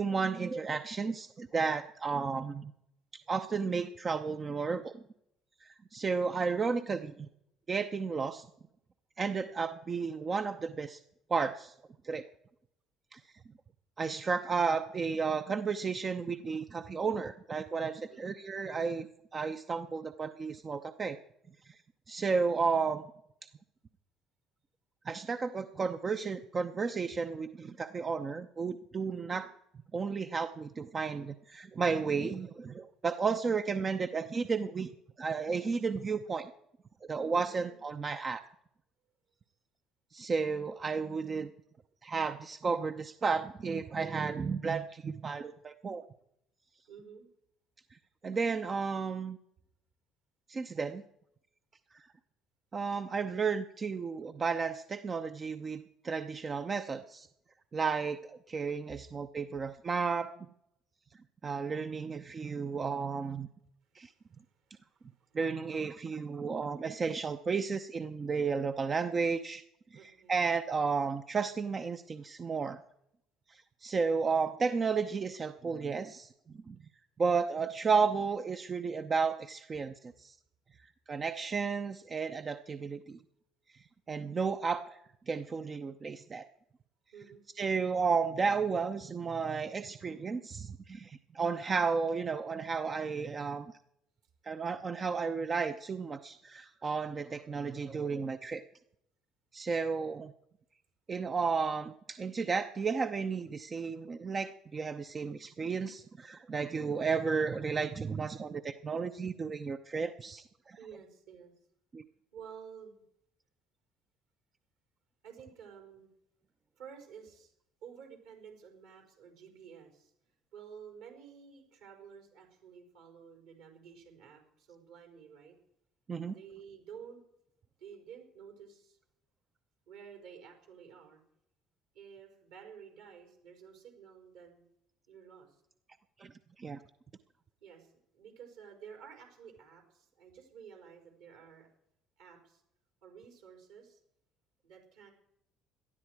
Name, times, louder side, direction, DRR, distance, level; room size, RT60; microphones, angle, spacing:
voice 1, 0.0-2.7 3.1-5.0 5.6-7.3 7.7-8.5 9.2-11.0 11.3-11.7 12.0-12.2 13.1-13.2 14.0-19.1 19.3-21.2 21.7-21.8 22.1-23.0 25.0-29.5 29.9-34.9 35.2-36.5 37.1-38.4 40.1-41.5 42.0-46.0 48.2-49.4 50.5-51.0 51.9-52.1 52.7-57.3 57.7-60.3 61.4-63.5 63.9-64.1 65.3-69.6 69.9-72.8 73.5-76.3 76.7-76.8 77.2-80.4 80.8-83.2 84.1-85.0 85.3-86.4 87.6-93.7 94.4-98.6 99.5-100.3 101.1-110.8 111.9-112.0 126.1-126.3 136.2-136.3 136.6-136.8, right 5 dB, 35° right, 8 dB, 0.8 m, -33 dB
voice 2, 18.0-18.4 29.1-29.4 37.3-37.8 46.9-47.2 64.0-65.4 69.9-70.4 72.2-72.3 87.1-87.4 90.0-90.2 110.8-111.5 112.3-113.0 115.2-116.1 116.8-117.5 117.8-120.1 120.5-125.6 126.3-127.2 127.8-129.0 129.9-131.2 131.9-134.7 135.1-135.6 137.6-141.7 142.2-142.6 143.0-144.0 144.6-145.1, right 7 dB, 70° right, 2 dB, 4.7 m, -52 dB
18.5 x 12.5 x 4.8 m, 0.77 s
figure-of-eight pair, 50°, 0 cm